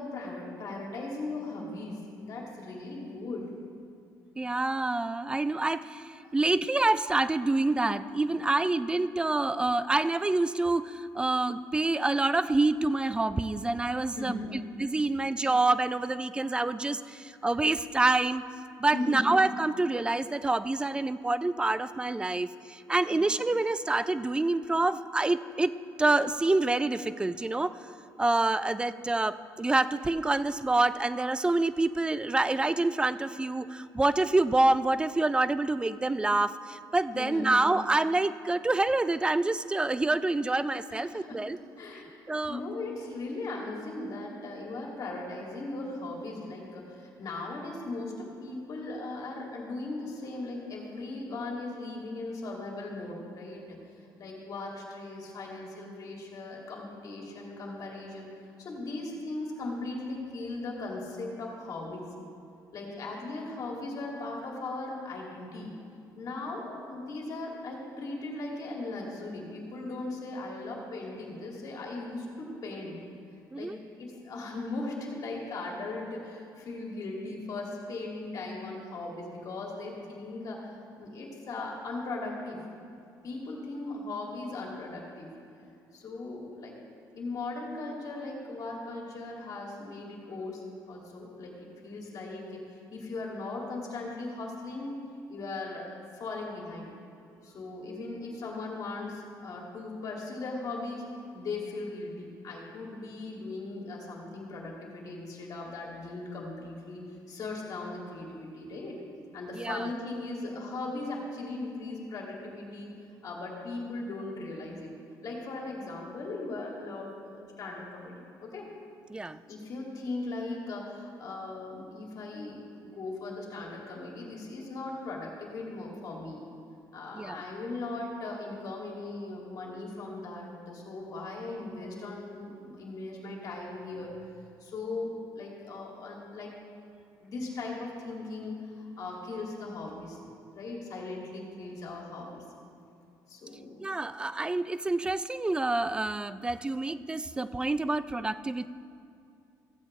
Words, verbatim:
Prior- prioritizing your hobbies. That's really good. Yeah, I know. I've lately I've started doing that. Even I didn't. Uh, uh, I never used to uh, pay a lot of heed to my hobbies, and I was uh, bu- Mm-hmm. busy in my job. And over the weekends, I would just uh, waste time. But now I've Mm-hmm. come to realize that hobbies are an important part of my life. And initially, when I started doing improv, I, it it uh, seemed very difficult. You know, uh, that uh, you have to think on the spot, and there are so many people right, right in front of you. What if you bomb? What if you're not able to make them laugh? But then now Mm-hmm. I'm like, uh, to hell with it. I'm just uh, here to enjoy myself as well. So No, it's really amazing that uh, you are prioritizing your hobbies. Like uh, nowadays, most of people uh, are uh, doing the same. Like everyone is living in survival mode, right? Like work stress, financial pressure, competition, comparison. So these things completely kill the concept of hobbies. Like earlier, hobbies were part of our identity. Now these are like treated like a luxury. People don't say I love painting, they say I used to paint. Like mhm. it's almost like adult feel guilty for spending time on hobbies because they think uh, it's uh, unproductive. People think hobby is unproductive. So like in modern culture, like work culture has made it worse also. Like it feels like if you are not constantly hustling, you are falling behind. So even if someone wants uh, to pursue their hobbies, they feel guilty. I could be doing uh, something productivity instead of that. Guilt completely shuts down the creativity, right? And the Yeah. funny thing is hobbies actually increase productivity, uh, but people don't realize it. Like for an example, you are love uh, stand up comedy, okay? Yeah. If you think like uh, um, if I go for the stand-up comedy, this is not productive it mo- for me. uh, Yeah. I will not uh, income any money from that, so why I invest on invest my time here? So like uh, uh, like this type of thinking uh, kills the hobbies, right? Silently kills our hobbies. So Yeah, I, it's interesting uh, uh, that you make this uh, point about productivity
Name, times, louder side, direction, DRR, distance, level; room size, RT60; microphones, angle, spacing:
voice 1, 0.0-3.5 14.2-14.5 18.9-19.3 23.1-23.2 37.1-37.7 40.9-41.4 41.8-53.8 54.2-58.3 58.6-62.1 62.7-65.7 66.2-73.0 73.6-80.7 81.0-82.6 83.2-85.3 85.9-86.8 87.2-95.0 95.3-96.9 97.4-101.0 101.3-109.0 109.3-112.9 113.2-114.9 115.2-118.7 119.5-126.4 126.9-134.1 134.6-135.1 135.4-136.5 137.2-142.4 143.3-143.8, left 2 dB, 55° left, -2 dB, 2.3 m, -38 dB
voice 2, 4.4-18.4 18.8-25.7 26.0-27.8 28.2-41.6 42.3-42.6 73.5-73.8 109.5-109.9 119.1-119.4 127.1-127.4 143.8-148.7, right 2 dB, 15° right, 14 dB, 0.3 m, -27 dB
15.0 x 8.0 x 3.2 m, 2.6 s
cardioid pair, 110°, 7 cm